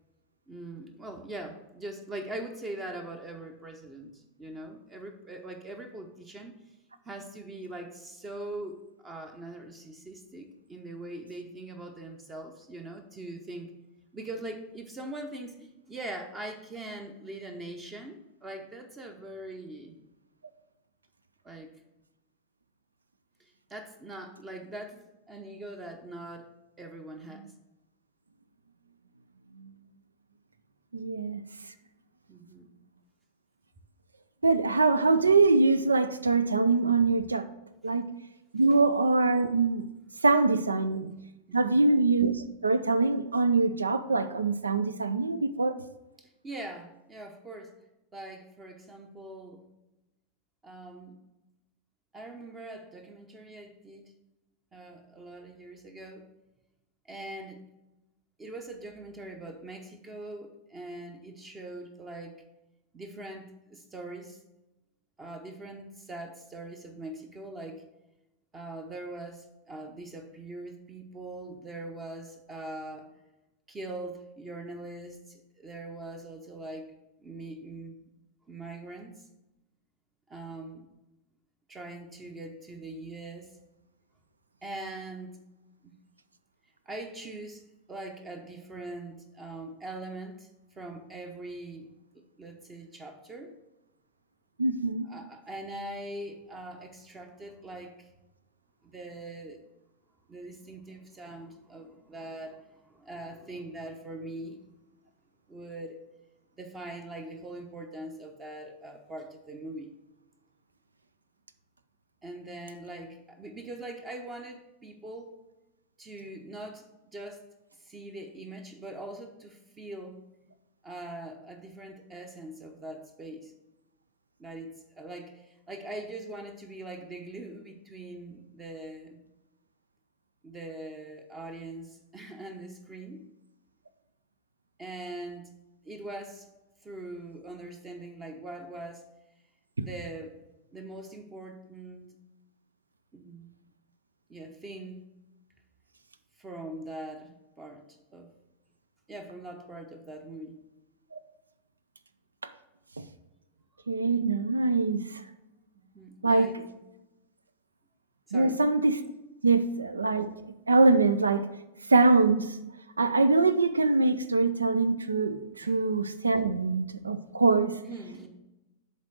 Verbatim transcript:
Mm, well, yeah, just like I would say that about every president, you know, every eh, like every politician has to be like so uh, narcissistic in the way they think about themselves, you know, to think because like if someone thinks, yeah, I can lead a nation, like that's a very like that's not like that's an ego that not everyone has. Yes. But how, how do you use like storytelling on your job? Like you are mm, sound design. Have you used storytelling on your job, like on sound designing before? Yeah, yeah, of course. Like for example, um, I remember a documentary I did uh, a lot of years ago, and it was a documentary about Mexico, and it showed like different stories, uh, different sad stories of Mexico. Like uh, there was uh, disappeared people, there was uh, killed journalists, there was also like mi- m- migrants um, trying to get to the U S and I choose like a different um, element from every, let's say, chapter, uh, Hmm. and I uh, extracted like the the distinctive sound of that uh, thing that for me would define like the whole importance of that uh, part of the movie. And then like be- because like I wanted people to not just see the image but also to feel uh, a different essence of that space, that it's uh, like like I just wanted to be like the glue between the the audience and the screen, and it was through understanding like what was the the most important, mm, yeah, thing from that part of, yeah, from that part of that movie. Okay, nice. Mm, yeah, Like it, there's sorry. some distinctive like element, like sounds. I, I believe you can make storytelling through through sound, of course. Hmm.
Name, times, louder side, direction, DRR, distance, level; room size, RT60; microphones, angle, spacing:
voice 1, 0.5-6.6 7.0-13.7 14.1-20.0 21.4-21.7 23.4-26.5 26.8-27.5 30.9-31.0 32.3-32.7 37.8-38.0 40.2-40.3 41.5-41.8 46.2-47.7 48.1-49.6 50.6-51.2 52.1-54.1 54.7-56.2 57.1-57.6 58.4-62.4 62.9-64.4 65.2-67.9 68.5-73.1 73.7-76.9 77.2-78.0 78.5-79.3 80.3-80.9 81.7-83.6 84.6-85.4 85.8-85.9 86.9-87.6 87.9-90.5 90.8-91.9 92.1-93.5 95.0-98.1 98.8-99.7 100.3-104.6 105.5-106.0 106.6-109.9 112.2-115.3 116.0-117.4 117.8-120.2 120.8-123.5 124.4-129.2 130.4-133.2 134.8-135.5 135.8-136.5 136.8-139.1 139.8-140.4 140.7-142.1 143.1-143.5 144.3-145.0 146.4-147.8 148.1-148.3 149.1-150.6 153.8-153.9 155.7-156.8 158.3-158.6 165.6-165.8 167.8-168.3, right 2 dB, 20° right, 4 dB, 0.8 m, -42 dB
voice 2, 30.9-31.4 34.4-37.5 37.8-38.0 38.5-39.8 40.2-41.1 41.5-45.7 94.6-95.1 139.8-139.9 151.1-151.2 153.0-153.1 153.9-155.0 156.2-156.6 158.3-158.9 159.4-160.3 160.7-161.5 161.9-162.6 163.0-167.8, right 3 dB, 75° right, 12 dB, 0.4 m, -24 dB
7.3 x 3.9 x 6.2 m, 0.96 s
figure-of-eight pair, 90°, 0 cm